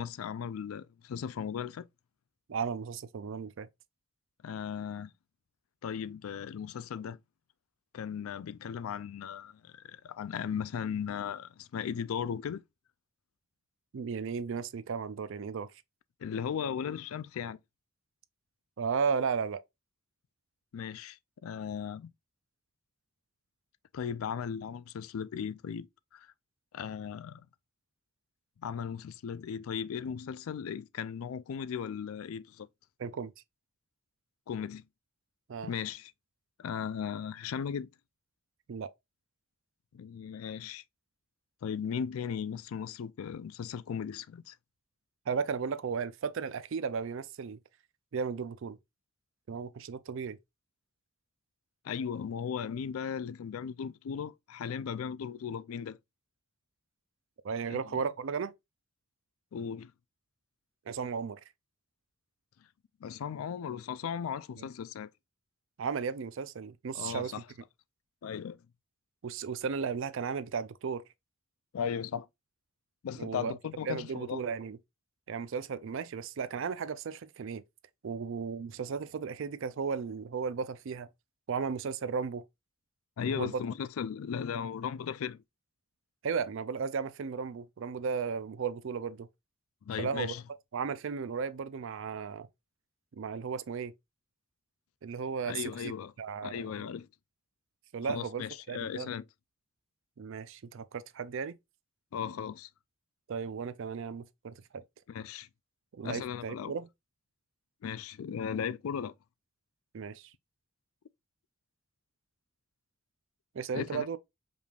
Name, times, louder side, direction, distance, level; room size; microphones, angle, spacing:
voice 1, 0.0-1.9 4.4-5.1 5.8-7.2 7.9-12.6 16.2-17.6 20.7-22.1 23.9-25.9 26.1-26.3 26.7-27.4 28.6-32.7 34.5-34.8 35.6-36.1 36.6-37.9 39.9-40.8 41.6-44.6 51.8-56.0 57.7-58.0 59.5-59.9 63.0-65.1 66.9-67.4 68.2-68.6 71.7-72.3 73.0-74.4 83.2-85.4 89.9-90.4 95.4-96.1 96.4-97.1 98.1-99.2 102.1-102.7 105.1-105.5 106.0-106.7 107.8-109.1 113.7-114.1, left 7 dB, 85° left, 0.4 m, -37 dB
voice 2, 2.5-3.7 13.9-15.7 18.8-19.6 33.0-33.3 35.5-35.7 38.7-38.9 45.3-47.6 48.1-48.8 49.5-50.4 57.4-58.5 60.9-61.4 64.6-64.7 65.8-67.3 69.2-71.0 73.2-73.5 73.9-74.8 75.3-77.6 78.0-81.1 81.5-82.4 83.3-83.6 86.2-89.3 90.0-90.3 90.7-92.5 93.1-93.9 95.0-95.9 96.2-96.7 97.9-99.1 100.2-101.6 103.3-104.8 105.9-106.9 109.9-110.3 113.5-114.2, right 6 dB, 65° right, 0.4 m, -35 dB
5.2 x 3.3 x 2.3 m
head